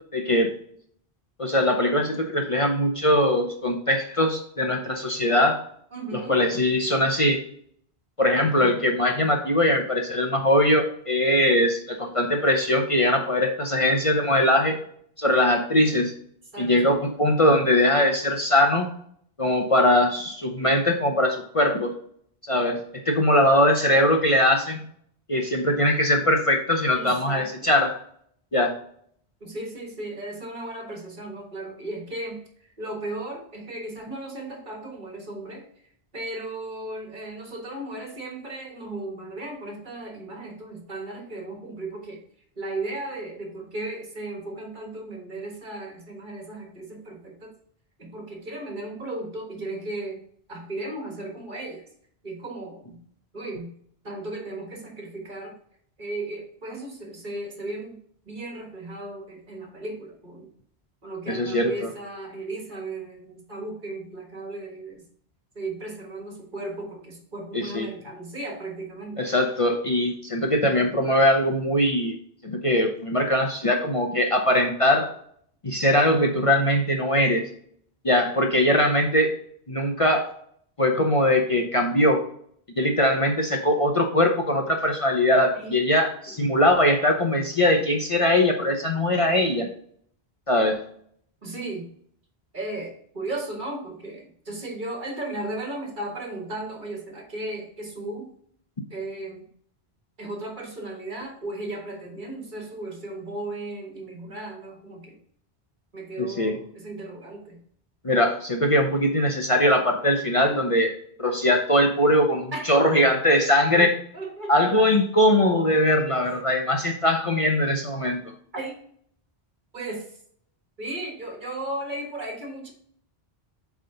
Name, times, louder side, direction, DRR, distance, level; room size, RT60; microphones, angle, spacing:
voice 1, 0.1-0.5 1.4-5.6 6.1-7.4 8.2-14.7 15.2-16.1 16.6-18.9 19.4-21.9 22.5-24.8 25.3-27.9 28.5-28.7 61.3-61.9 67.5-67.9 69.2-72.2 72.4-75.1 75.6-77.4 78.0-79.3 79.7-80.3 80.8-82.2 82.8-89.7 90.5-90.8 106.2-106.5 108.0-110.9 111.2-113.9 114.5-118.2, left 1 dB, 35° left, 2 dB, 0.8 m, -21 dB
voice 2, 5.9-6.4 16.5-16.7 26.9-27.7 29.4-35.7 36.1-42.2 42.5-47.5 48.0-50.2 50.5-51.8 52.2-53.0 53.3-53.7 54.0-55.6 56.0-58.0 58.2-60.5 61.0-65.0 65.5-69.3 85.6-85.8 86.3-86.4 91.4-91.9 92.5-98.3 98.9-99.5 100.2-105.2 105.9-107.6 112.5-112.7 113.7-114.5 116.3-116.4 118.5-118.8 119.7-120.2 120.8-122.7, right 2 dB, 50° right, 1 dB, 1.7 m, -35 dB
8.2 x 3.6 x 3.9 m, 0.63 s
omnidirectional pair, 1.0 m